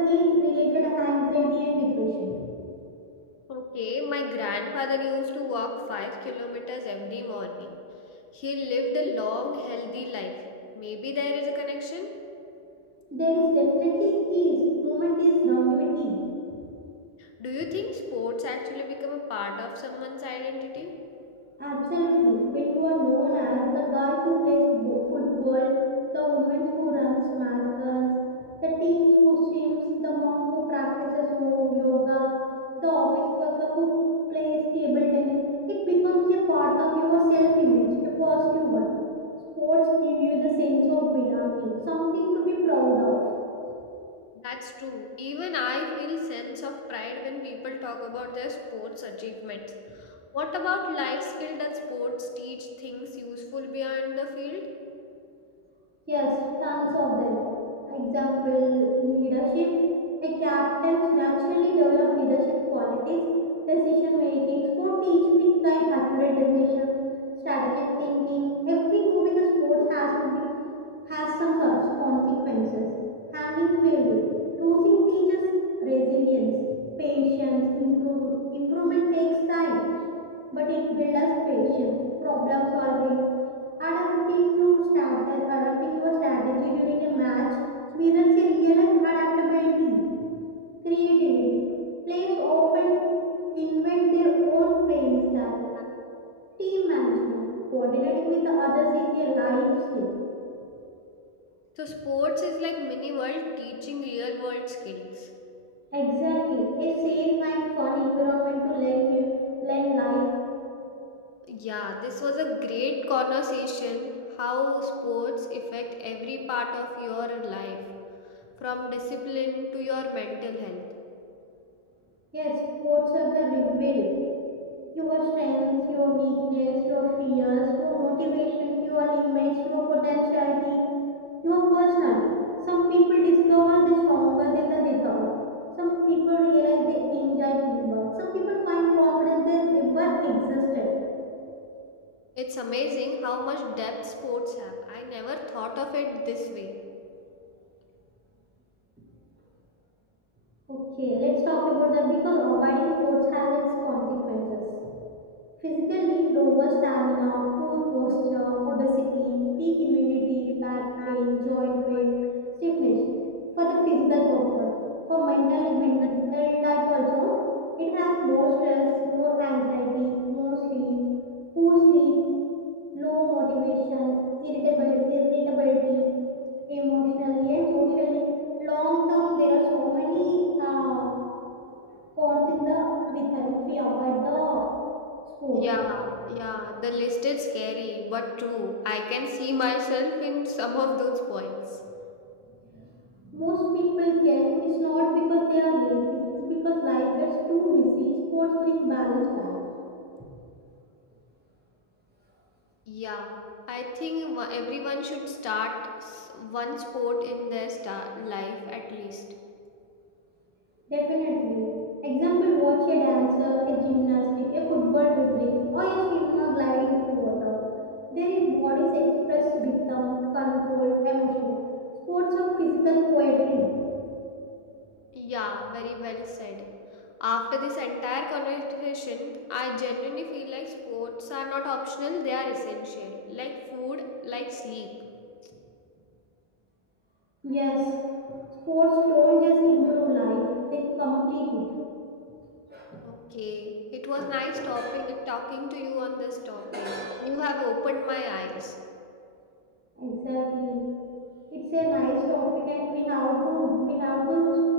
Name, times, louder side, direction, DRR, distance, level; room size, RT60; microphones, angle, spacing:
voice 1, 0.0-2.4 13.1-16.2 21.6-25.8 26.1-28.1 28.6-32.4 32.8-34.0 34.3-38.9 39.6-43.2 56.1-57.5 57.9-59.7 60.2-63.3 63.7-67.0 67.4-70.5 71.1-72.9 73.3-74.3 74.6-75.5 75.8-76.6 77.0-80.0 80.5-83.3 83.8-87.6 87.9-90.0 90.8-91.6 92.1-93.1 93.5-95.7 96.6-100.1 105.9-109.3 109.6-110.3 122.3-124.1 124.9-130.9 131.4-132.3 132.7-135.3 135.8-140.9 150.7-154.6 155.6-162.2 162.6-163.0 163.6-164.7 165.1-167.4 167.8-171.1 171.6-172.2 172.9-176.2 176.7-178.3 178.6-181.2 182.2-184.7 185.4-185.6 193.2-199.6 210.9-211.7 212.0-217.6 218.1-221.6 222.1-223.7 237.4-238.0 238.7-241.7 242.7-242.8 244.2-244.3 244.5-244.9 246.7-247.2 250.0-250.9 251.5-254.6, equal, 10° right, -5 dB, 0.8 m, -23 dB
voice 2, 3.5-7.8 8.3-10.4 10.8-12.1 17.2-21.0 44.3-49.6 50.0-54.7 95.8-95.9 101.8-105.3 111.5-117.8 118.6-120.8 142.4-146.7 157.3-157.5 158.0-158.5 160.3-160.6 161.0-161.2 161.9-162.0 162.3-162.4 166.0-166.4 166.8-166.9 180.6-180.7 181.3-181.4 182.3-182.5 184.3-184.5 185.5-191.6 202.9-203.4 203.7-209.2 220.3-220.4 225.1-226.7 227.2-234.9 243.0-248.8, left 4 dB, 70° left, 4 dB, 0.8 m, -31 dB
4.5 x 4.4 x 4.8 m, 2.6 s
omnidirectional pair, 1.1 m